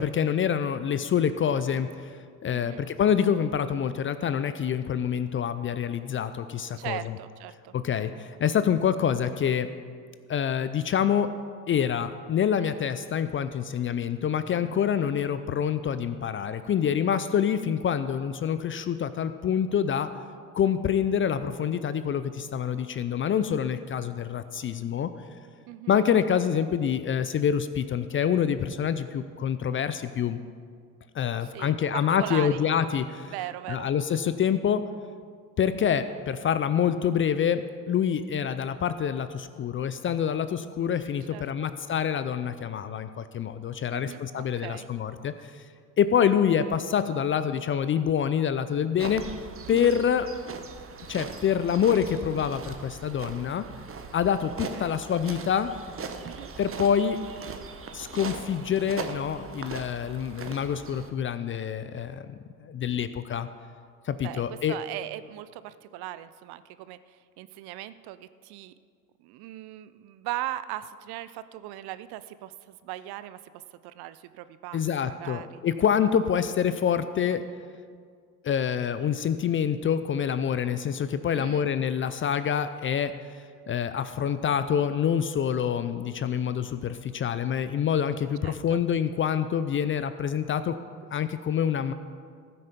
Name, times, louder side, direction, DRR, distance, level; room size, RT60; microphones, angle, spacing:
voice 1, 0.0-2.1 2.4-7.0 7.7-9.7 10.3-11.3 11.7-20.1 20.5-25.1 25.9-30.4 31.1-33.3 33.7-34.8 35.6-45.3 46.0-49.3 49.7-50.3 51.1-53.6 54.1-55.7 56.6-57.2 57.9-63.5 64.1-64.7 74.7-77.4 78.4-83.1 83.7-90.8 91.1-91.9, left 8 dB, 25° left, 12 dB, 0.5 m, -26 dB
voice 2, 2.5-2.8 6.8-7.7 25.7-26.0 31.4-32.7 33.3-33.9 41.3-41.7 43.9-44.9 49.7-50.0 54.8-55.0 56.2-56.5 64.2-68.7 69.2-75.6 81.3-81.7 88.4-88.8, right 14 dB, 50° right, 14 dB, 0.7 m, -39 dB
sound 1, 49.0-61.1, right 5 dB, 25° right, 1.1 m, -40 dB
14.5 x 8.5 x 5.2 m, 2.1 s
hypercardioid pair, 75°, 49 cm